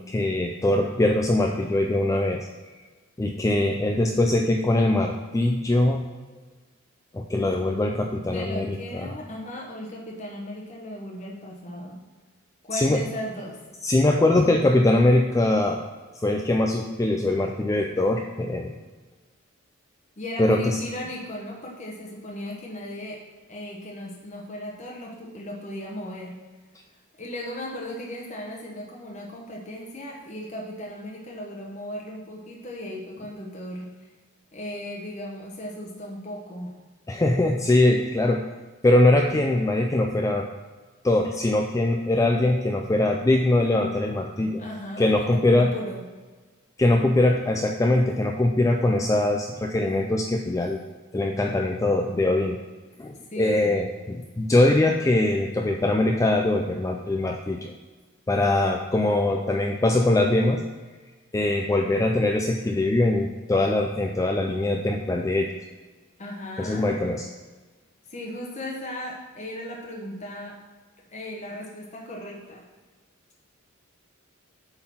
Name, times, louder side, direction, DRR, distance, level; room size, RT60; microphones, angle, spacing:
voice 1, 0.1-2.5 3.2-6.1 7.1-9.2 12.7-13.0 13.8-15.8 16.1-18.7 20.4-20.8 37.1-38.5 38.8-40.5 41.0-44.6 45.0-45.7 46.8-50.8 51.1-52.6 53.0-57.7 58.3-60.6 61.3-65.5 66.6-67.3, left 1 dB, 15° left, 2 dB, 0.4 m, -22 dB
voice 2, 8.3-12.0 12.7-13.6 20.2-23.2 23.5-26.3 27.2-33.9 34.5-36.7 44.6-46.0 53.3-53.7 66.2-66.9 68.1-70.5 71.1-72.7, left 1 dB, 35° left, -2 dB, 1.0 m, -36 dB
8.5 x 3.9 x 5.5 m, 1.3 s
head